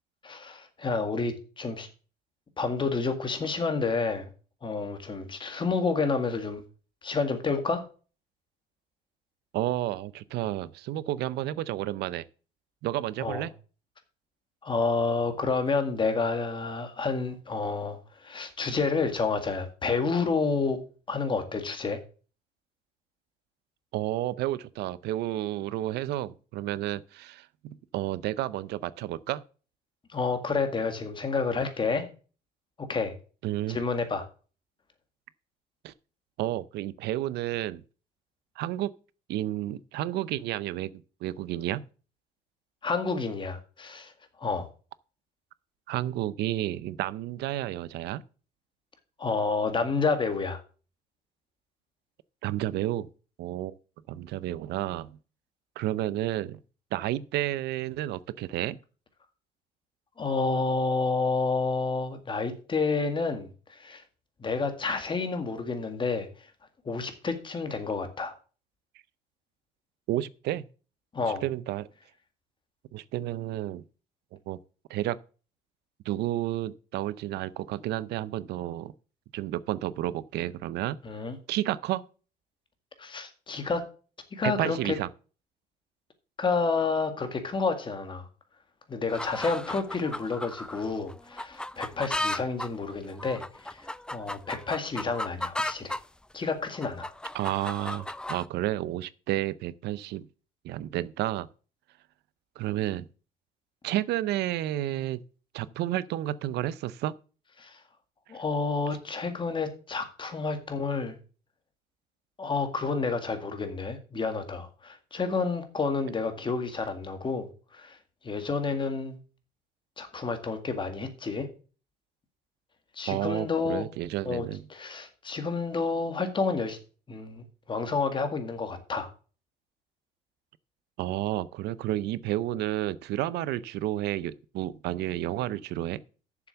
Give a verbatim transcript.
야, 우리 좀 시- 밤도 늦었고 심심한데, 어, 좀 스무고개나 하면서 좀 시간 좀 때울까? 어, 좋다. 스무고개 한번 해보자, 오랜만에. 너가 먼저 해볼래? 어, 어, 그러면 내가 한, 어, 주제를 정하자. 배우로 하는 거 어때, 주제? 어, 배우 좋다. 배우로 해서, 그러면은, 어, 내가 먼저 맞춰볼까? 어, 그래, 내가 지금 생각을 할게. 오케이. 음, 질문해봐. 어, 그래, 이 배우는 한국인, 한국인이야, 아니면 외, 외국인이야? 한국인이야. 어, 한국이 남자야, 여자야? 어, 남자 배우야. 남자 배우? 오, 남자 배우라. 그러면은, 나이대는 어떻게 돼? 어, 나이대는 내가 자세히는 모르겠는데, 오십 대쯤 된 것 같아. 오십 대? 어, 오십 대면 나, 오십 대면은, 뭐, 대략 누구 나올지는 알 것 같긴 한데, 한 번 더, 좀 몇 번 더 물어볼게, 그러면. 음. 키가 커? 키가, 키가 백팔십 그렇게, 이상. 가 그렇게 큰 것 같진 않아. 근데 내가 자세한 프로필을 몰라가지고, 백팔십 이상인지는 모르겠는데, 어, 백팔십 이상은 아니야, 확실히. 키가 크진 않아. 아, 아, 그래? 오십 대 백팔십이 안 된다? 그러면, 최근에 작품 활동 같은 걸 했었어? 어, 최근에 작품 활동을, 어, 그건 내가 잘 모르겠네. 미안하다. 최근 거는 내가 기억이 잘 안 나고, 예전에는 작품 활동을 꽤 많이 했지. 어, 그래? 지금도, 어, 지- 예전에는. 지금도 활동은 열심, 음, 왕성하게 하고 있는 것 같아. 아, 그래? 그럼 이 배우는 드라마를 주로 해? 요- 뭐, 아니면 영화를 주로 해?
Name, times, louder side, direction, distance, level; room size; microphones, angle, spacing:
voice 1, 0.2-1.9 2.6-4.3 4.6-6.6 7.0-7.8 13.2-13.4 14.6-20.8 21.1-22.0 30.1-32.1 32.8-33.1 33.7-34.2 42.8-44.1 44.4-44.7 49.2-50.6 60.2-64.0 64.4-66.3 66.9-68.3 71.1-71.4 81.0-81.4 83.0-83.8 84.3-85.0 86.4-88.3 88.9-96.0 96.3-97.1 107.6-107.8 108.3-111.2 112.4-117.5 117.7-118.0 118.2-119.2 120.0-121.5 123.0-123.9 124.3-126.8 127.1-129.1, left 4 dB, 30° left, 1.9 m, -29 dB
voice 2, 9.5-12.3 12.8-13.5 23.9-29.4 33.4-33.8 35.8-35.9 36.4-37.8 38.6-38.9 39.3-41.8 45.9-48.2 52.4-53.1 53.4-53.7 54.1-55.2 55.8-56.6 56.9-58.8 70.1-70.6 71.4-71.9 72.9-73.8 74.5-74.6 74.9-75.2 76.0-78.9 79.3-81.0 81.5-82.0 84.4-85.1 97.3-100.3 100.6-101.5 102.6-103.1 103.8-105.2 105.5-107.2 123.1-124.6 131.0-136.0, right 14 dB, 80° right, 0.6 m, -31 dB
Chicken close, 89.1-96.0 96.5-98.5, left 1 dB, 5° left, 0.4 m, -35 dB
7.0 x 6.9 x 6.8 m
cardioid pair, 110°, 17 cm